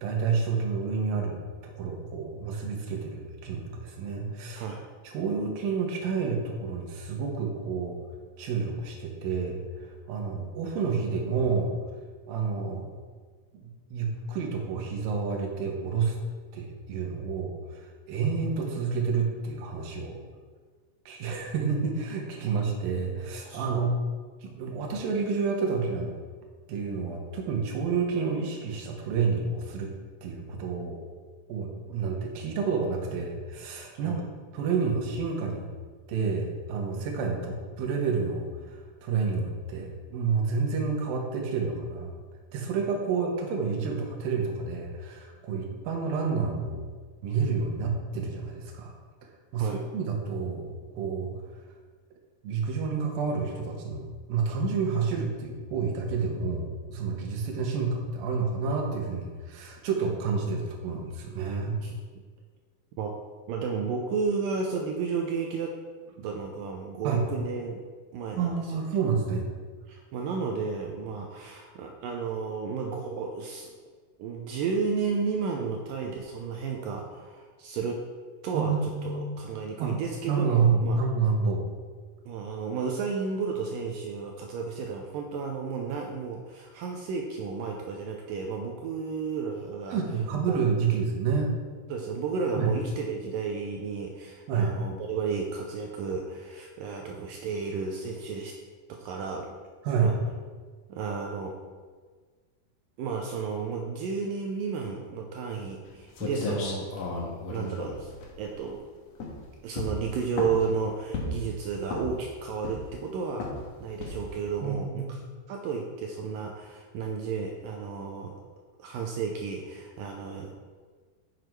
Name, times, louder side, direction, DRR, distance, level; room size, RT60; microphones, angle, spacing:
voice 1, 0.0-4.7 5.0-8.0 8.4-9.6 10.1-11.7 12.3-12.9 13.5-16.2 16.5-20.2 21.1-23.9 24.4-26.1 26.7-29.9 30.2-31.0 31.5-34.2 34.5-35.7 36.1-38.5 39.0-42.1 42.5-46.8 47.2-48.9 49.2-51.3 52.4-61.8 66.2-66.3 67.0-67.2 68.4-69.5 78.5-79.4 79.8-79.9 80.3-81.6 89.9-91.5 92.6-92.7 94.5-94.7 99.8-100.2 114.6-115.1, right 5 dB, 70° right, 1 dB, 2.7 m, -29 dB
voice 2, 23.5-23.9 34.0-34.2 49.6-49.8 61.8-62.0 63.0-63.2 63.5-65.8 66.2-67.8 68.1-68.8 69.9-73.7 74.2-78.0 78.4-81.0 82.3-90.0 90.5-90.6 91.9-98.6 98.9-99.5 100.0-100.2 100.9-101.6 103.0-107.1 107.5-108.1 108.4-108.8 109.6-115.0 115.5-118.4 118.8-120.5, right 5 dB, 85° right, 1 dB, 2.0 m, -32 dB
sound 1, 105.9-106.0 106.2-108.8 109.1-109.4 109.7-110.7 111.1-111.5 111.9-112.3 112.6-113.0 113.4-113.6 114.0-114.3, left 3 dB, 60° left, 1.8 m, -34 dB
7.8 x 6.6 x 4.6 m, 1.5 s
omnidirectional pair, 4.6 m